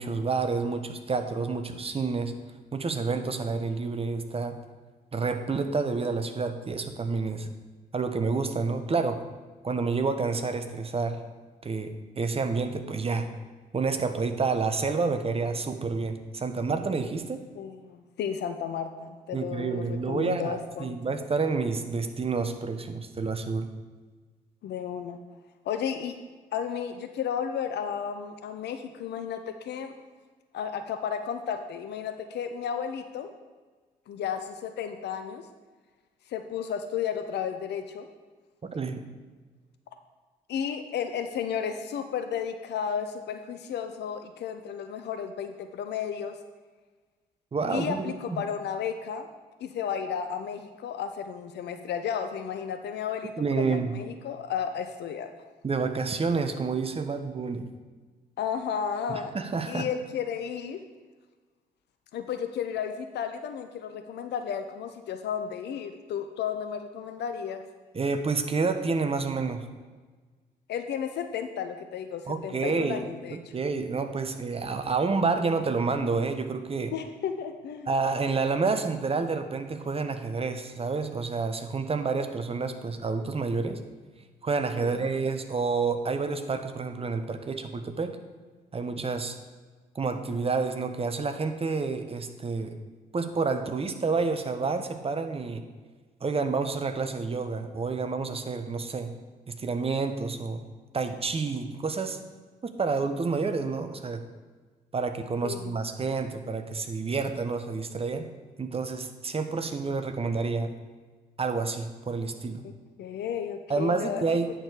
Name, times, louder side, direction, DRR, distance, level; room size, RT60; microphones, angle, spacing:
voice 1, 0.0-2.3 2.7-4.6 5.1-7.5 7.9-9.2 9.6-11.2 11.6-13.3 13.7-17.4 19.3-23.7 38.7-39.0 47.5-48.4 53.4-53.9 55.6-57.7 59.1-59.9 67.9-69.6 72.3-73.0 73.3-76.9 77.9-83.8 84.4-88.2 88.7-89.4 89.9-92.8 93.1-95.6 96.2-99.1 99.5-100.6 100.9-102.2 102.6-104.2 104.9-108.2 108.6-110.7 111.4-112.6 113.7-114.5, right 4 dB, 30° right, 8 dB, 1.0 m, -29 dB
voice 2, 17.5-21.1 24.6-25.2 25.6-26.2 26.5-29.9 30.5-33.3 34.1-35.5 36.3-38.1 40.5-46.4 47.7-49.3 49.6-55.3 58.4-59.3 59.7-60.8 62.1-67.6 70.7-73.4 76.9-77.9 84.8-85.1 105.4-105.7 112.6-112.7 113.0-114.2, left 8 dB, 55° left, 8 dB, 0.6 m, -33 dB
9.2 x 6.4 x 4.9 m, 1.4 s
figure-of-eight pair, 40°, 21 cm